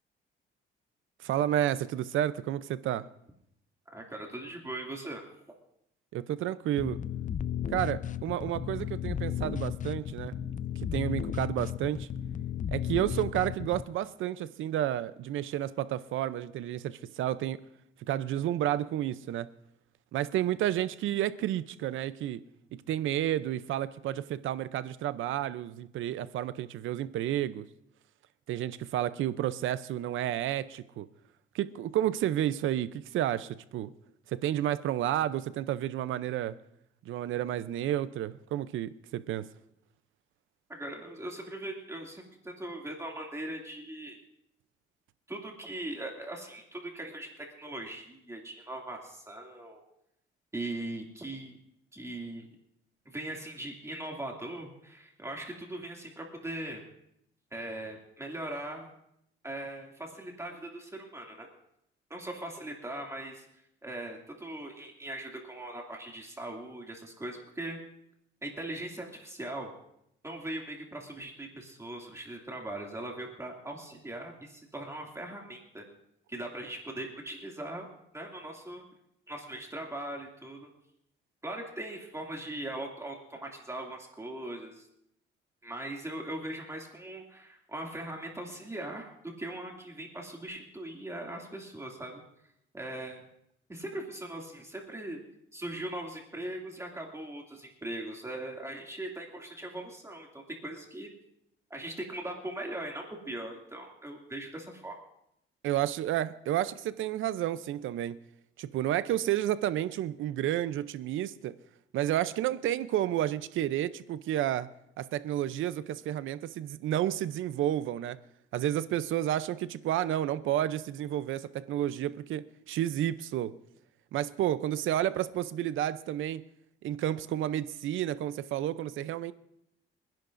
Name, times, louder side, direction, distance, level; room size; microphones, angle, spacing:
voice 1, 1.2-3.1 6.1-7.0 7.7-10.3 10.8-12.1 12.7-17.6 18.1-19.5 20.1-22.4 22.9-27.7 28.5-31.0 31.5-33.9 34.3-36.6 37.1-39.5 105.6-108.2 108.6-111.6 111.9-114.7 115.0-118.2 118.5-123.6 124.1-126.5 126.8-129.3, right 12 dB, 80° right, 0.7 m, -31 dB
voice 2, 3.9-5.2 40.7-44.2 45.3-49.8 50.5-51.6 51.9-52.4 53.1-56.8 57.5-58.9 59.4-61.5 62.1-63.5 63.8-67.8 68.4-69.7 70.2-75.8 76.3-77.9 78.1-78.8 79.3-80.7 81.4-84.9 85.6-92.2 92.7-93.2 93.7-95.2 95.5-101.1 101.7-105.0, right 1 dB, 15° right, 2.6 m, -40 dB
sound 1, 6.8-13.8, left 9 dB, 40° left, 0.5 m, -34 dB
27.0 x 10.5 x 2.6 m
cardioid pair, 90°, 20 cm